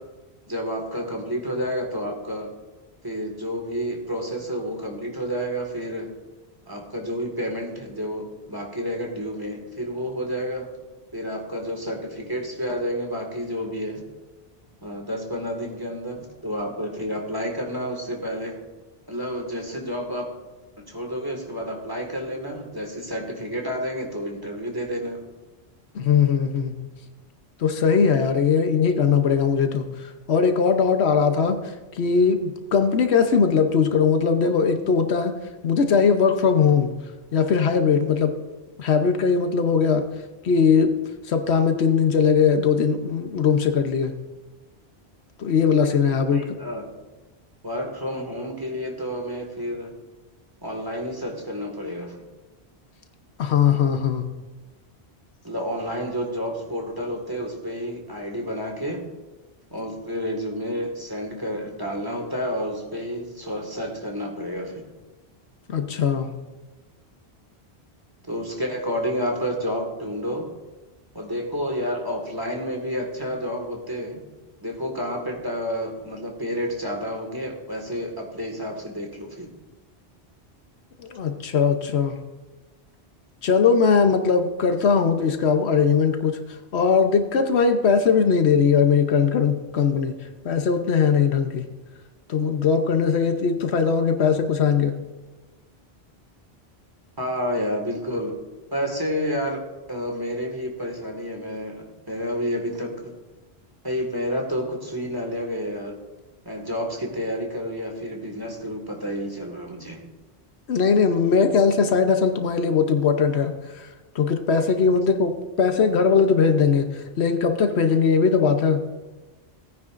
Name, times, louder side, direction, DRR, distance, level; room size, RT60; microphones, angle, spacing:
voice 1, 0.5-2.5 3.0-6.1 6.7-10.7 11.1-14.0 14.8-18.6 19.1-20.3 20.9-25.2 46.3-46.9 47.6-49.9 50.6-52.2 55.4-59.0 59.7-64.8 68.3-70.5 71.2-74.2 74.6-79.5 97.2-98.3 98.7-99.6 99.9-103.1 103.8-106.0 106.5-110.0, equal, 20° right, 1 dB, 1.8 m, -30 dB
voice 2, 25.9-26.8 27.6-29.9 30.3-31.6 31.9-35.3 35.6-36.9 37.3-38.3 38.8-40.1 40.4-40.9 41.3-44.1 45.4-46.4 53.4-54.2 65.7-66.3 81.0-82.2 83.4-86.4 86.7-90.1 90.4-91.7 92.3-94.9 110.7-113.9 114.1-118.8, left 6 dB, 80° left, 7 dB, 1.1 m, -20 dB
17.5 x 9.5 x 2.5 m, 1.2 s
omnidirectional pair, 1.1 m